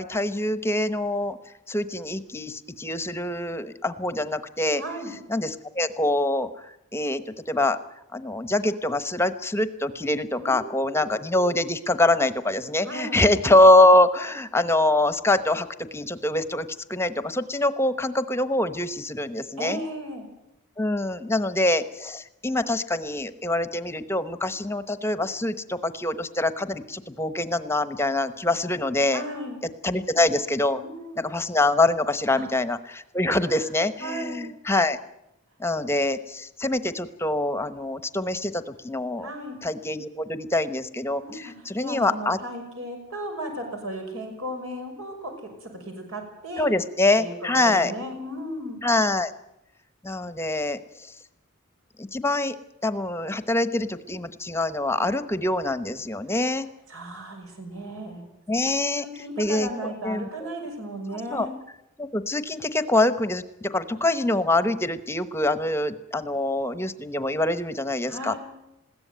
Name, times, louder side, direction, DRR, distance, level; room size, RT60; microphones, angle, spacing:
voice 1, 0.0-1.4 1.7-4.8 5.3-7.8 8.1-19.8 20.8-29.2 29.8-30.8 31.2-35.0 35.6-39.3 39.6-42.4 46.6-47.9 48.8-49.3 50.0-51.1 52.0-52.5 52.8-56.7 58.5-59.1 59.4-60.5 61.1-61.5 62.0-68.4, left 2 dB, 10° left, 12 dB, 0.9 m, -24 dB
voice 2, 4.7-5.1 10.4-11.0 12.8-13.2 19.6-20.3 29.1-29.6 30.8-31.2 32.3-32.5 33.5-33.7 34.0-34.4 39.2-39.6 41.2-46.7 47.2-48.8 56.9-58.2 59.0-61.5 68.1-68.4, equal, 80° right, 3 dB, 6.0 m, -35 dB
21.0 x 16.5 x 9.3 m, 0.87 s
head